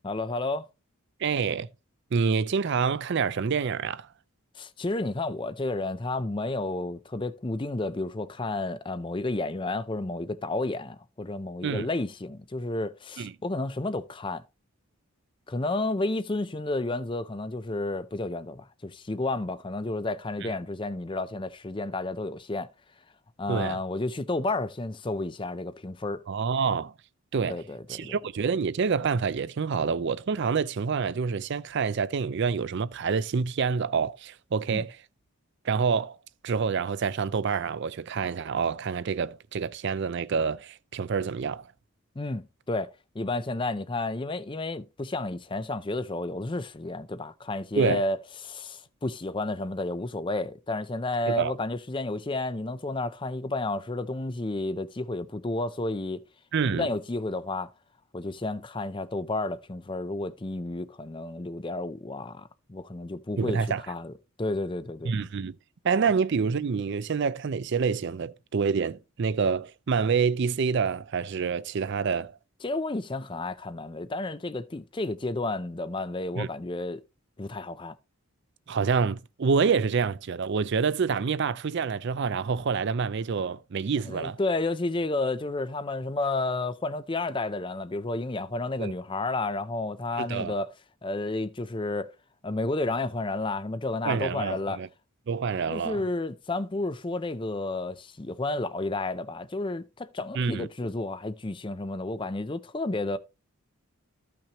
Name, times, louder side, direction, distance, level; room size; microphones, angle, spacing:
voice 1, 0.0-0.7 4.6-14.4 15.5-22.7 23.4-26.2 27.5-28.2 34.7-34.8 42.2-48.2 48.4-56.2 56.7-57.7 58.1-64.1 64.4-65.1 72.6-77.0 77.4-78.0 84.1-90.7 91.0-92.1 92.4-94.8 95.7-103.2, left 2 dB, 20° left, 0.5 m, -31 dB
voice 2, 1.2-1.7 2.1-4.1 11.6-11.9 13.2-13.3 23.5-23.8 26.3-26.9 27.3-27.6 27.9-35.0 35.6-36.2 36.4-41.7 47.8-48.0 51.3-51.5 56.5-56.9 63.4-63.8 65.1-65.5 65.8-72.4 76.4-76.5 78.7-84.4 88.8-88.9 90.2-90.5 94.0-94.9 95.3-96.0 100.4-100.7, right 5 dB, 50° right, 0.4 m, -27 dB
14.0 x 5.9 x 2.9 m
head